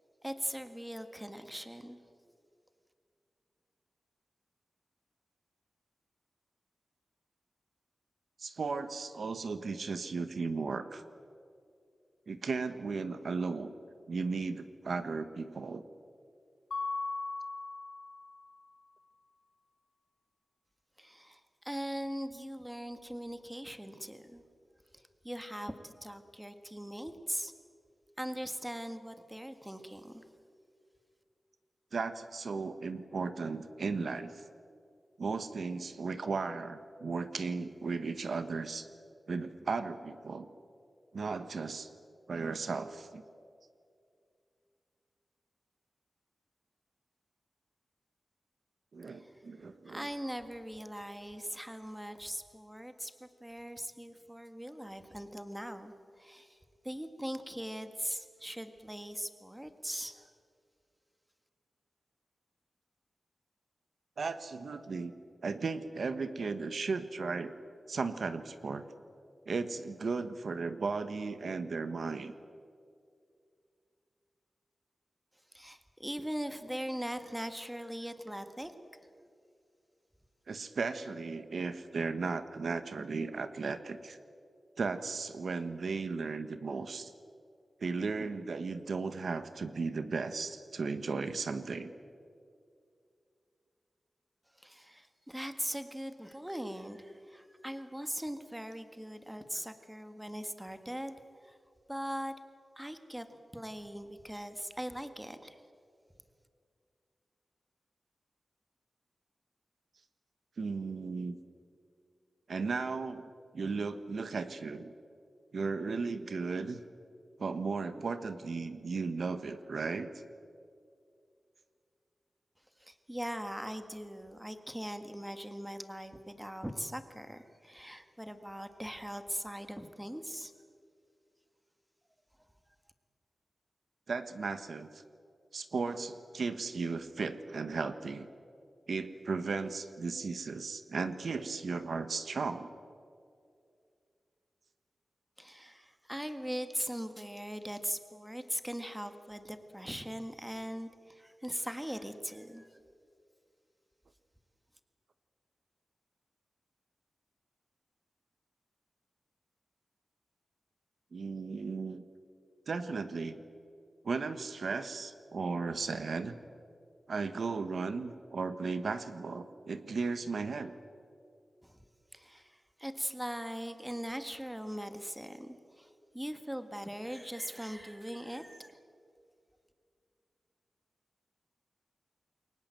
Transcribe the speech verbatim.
It's a real connection. Sports also teaches you teamwork. You can't win alone. You need other people. And you learn communication too. You have to talk to your teammates, understand what they're thinking. That's so important in life. Most things require working with each others, with other people, not just by yourself. I never realized how much sports prepares you for real life until now. Do you think kids should play sports? Absolutely. I think every kid should try some kind of sport. It's good for their body and their mind. Even if they're not naturally athletic? Especially if they're not naturally athletic. That's when they learn the most. They learn that you don't have to be the best to enjoy something. That's a good point. I wasn't very good at soccer when I started, but I kept playing because I like it. Hmm. And now you look look at you. You're really good, but more importantly, you love it, right? Yeah, I do. I can't imagine my life without soccer. What about the health side of things? That's massive. Sports keeps you fit and healthy. It prevents diseases and keeps your heart strong. I read somewhere that sports can help with depression and anxiety too. Mm, definitely. When I'm stressed or sad, I go run or play basketball. It clears my head. It's like a natural medicine. You feel better just from doing it.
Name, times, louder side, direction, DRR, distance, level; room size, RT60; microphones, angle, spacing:
voice 1, 0.2-2.0 21.0-24.4 24.9-27.5 28.2-30.2 49.1-49.3 49.8-56.6 56.8-60.3 75.5-78.7 94.6-101.1 101.4-101.6 101.9-102.3 102.8-105.6 122.8-130.5 145.4-152.7 171.6-171.8 172.1-178.8, equal, 5° right, 8 dB, 1.7 m, -40 dB
voice 2, 8.4-11.0 12.3-13.7 14.1-15.8 31.9-34.4 35.2-38.9 39.3-40.5 41.1-41.9 42.3-43.2 48.9-50.1 64.2-65.1 65.4-67.5 67.9-68.9 69.5-72.3 80.5-84.2 84.8-87.1 87.8-91.9 110.6-111.4 112.5-114.9 115.5-116.8 117.4-120.1 134.1-135.0 135.5-138.3 138.9-142.7 161.1-162.0 162.7-163.4 164.0-166.4 167.1-170.7, right 4 dB, 70° right, 10 dB, 1.3 m, -35 dB
Mallet percussion, 16.7-18.5, left 3 dB, 75° left, 1.1 m, -38 dB
29.0 x 23.0 x 7.7 m, 2.3 s
wide cardioid pair, 120°, 0 cm